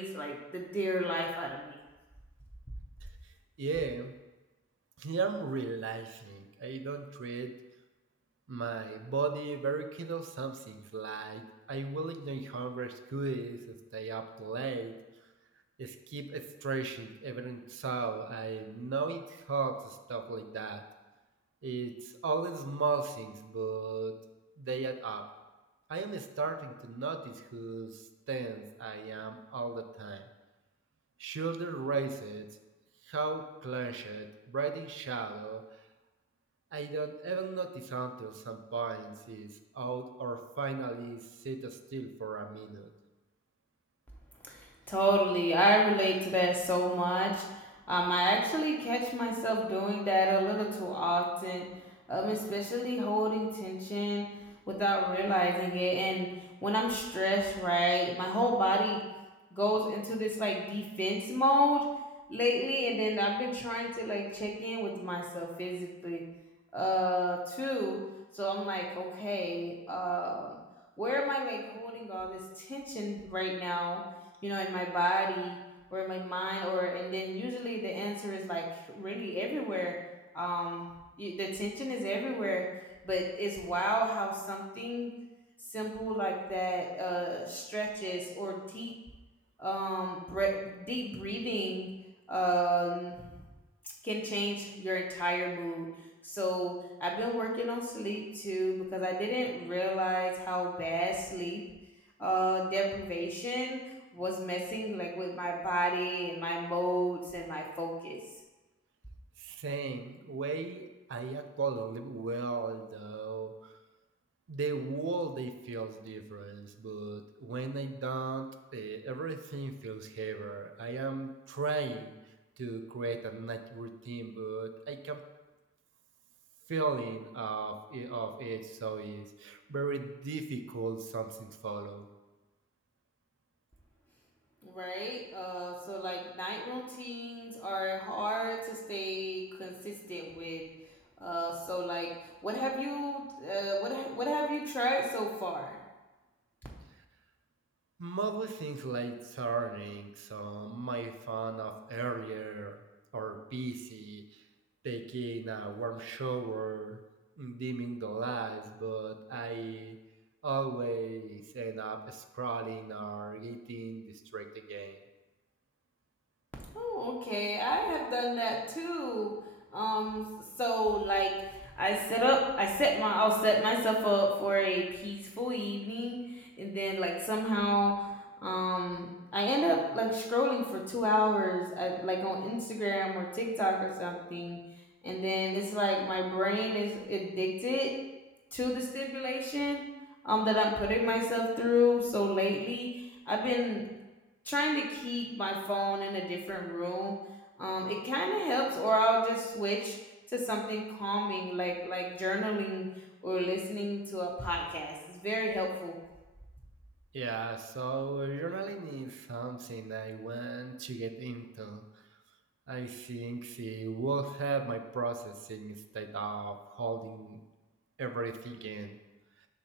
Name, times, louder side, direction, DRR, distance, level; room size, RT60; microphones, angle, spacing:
voice 1, 0.0-1.8 44.5-51.7 52.1-54.3 54.7-56.3 56.6-59.0 59.5-61.8 62.3-66.2 66.7-68.0 68.3-70.6 71.0-74.0 74.4-75.6 75.9-79.9 80.3-80.9 81.2-82.7 83.0-85.1 85.7-88.9 89.6-91.9 92.3-93.2 94.0-95.9 96.2-96.7 97.0-101.6 102.2-103.8 104.1-108.2 134.6-140.6 141.2-142.1 142.4-145.8 166.7-169.3 169.7-170.3 170.6-184.6 185.0-187.9 188.5-189.8 190.2-193.8 194.5-197.1 197.6-200.0 200.3-202.9 203.2-206.0, equal, 10° left, -1 dB, 0.8 m, -31 dB
voice 2, 3.6-4.1 5.0-7.5 8.5-14.9 15.8-20.8 21.6-24.2 24.6-25.2 25.9-30.3 31.2-32.5 33.0-35.6 36.7-42.9 109.4-113.7 114.5-122.1 122.6-125.2 126.7-132.1 148.0-152.8 153.1-154.4 154.8-157.0 157.4-160.0 160.4-165.0 207.1-211.8 212.7-217.4 218.0-218.9, right 4 dB, 85° right, 8 dB, 0.5 m, -36 dB
6.7 x 3.4 x 4.2 m, 1.1 s
head